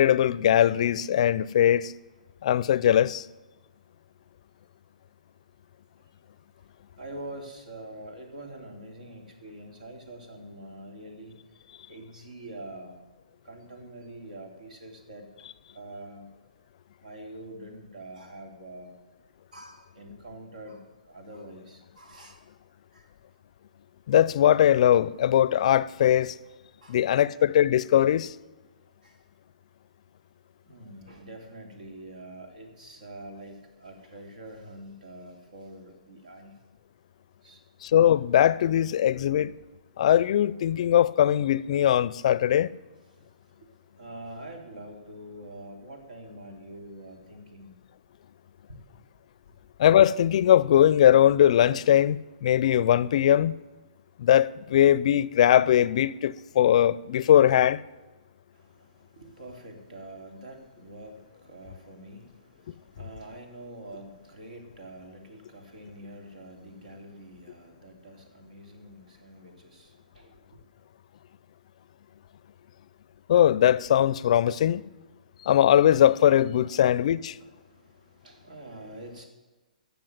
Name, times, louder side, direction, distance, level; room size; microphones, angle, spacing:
voice 1, 0.0-1.9 2.4-3.3 24.1-26.4 26.9-28.3 37.8-39.5 40.0-42.7 49.8-53.5 54.2-57.8 73.3-74.8 75.4-77.4, left 11 dB, 55° left, 0.4 m, -20 dB
voice 2, 7.0-11.4 11.9-13.0 13.4-15.3 15.7-16.3 17.0-19.0 19.5-22.4 22.9-23.1 26.8-27.3 29.0-29.2 30.6-36.6 37.4-37.6 43.6-43.7 44.0-47.7 48.7-48.8 58.5-70.4 76.6-77.0 77.4-79.3, right 1 dB, 80° right, 3.4 m, -45 dB
13.5 x 7.0 x 9.2 m
hypercardioid pair, 140°, 4 cm